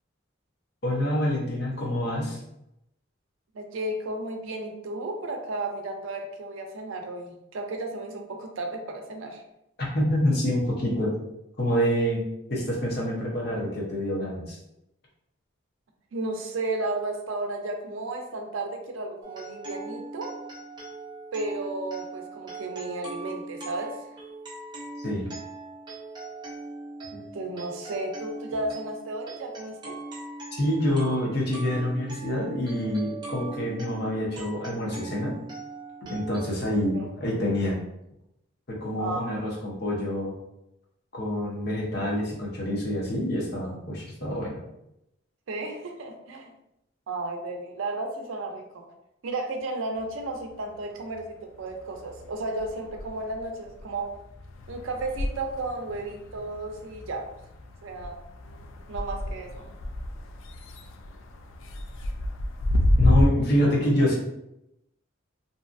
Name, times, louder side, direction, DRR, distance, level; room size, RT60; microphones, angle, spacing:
voice 1, 0.8-2.4 9.9-11.1 11.6-12.2 12.5-14.6 25.0-25.3 27.1-27.2 30.6-35.4 36.0-37.8 38.7-40.3 41.1-44.6 63.0-64.1, left 1 dB, 55° left, -3 dB, 0.8 m, -26 dB
voice 2, 3.5-9.4 16.1-20.3 21.3-24.0 27.1-30.0 36.9-37.1 39.0-39.4 45.5-46.5 47.1-48.8 49.2-54.1 54.7-57.3 57.8-58.2 58.9-59.7, right 2 dB, 80° right, 4 dB, 0.4 m, -33 dB
sound 1, 19.2-36.5, right 3 dB, 20° right, 0.5 m, -40 dB
sound 2, 50.0-51.2 51.5-63.2, left 1 dB, 75° left, 0.3 m, -30 dB
2.6 x 2.3 x 2.5 m, 0.85 s
head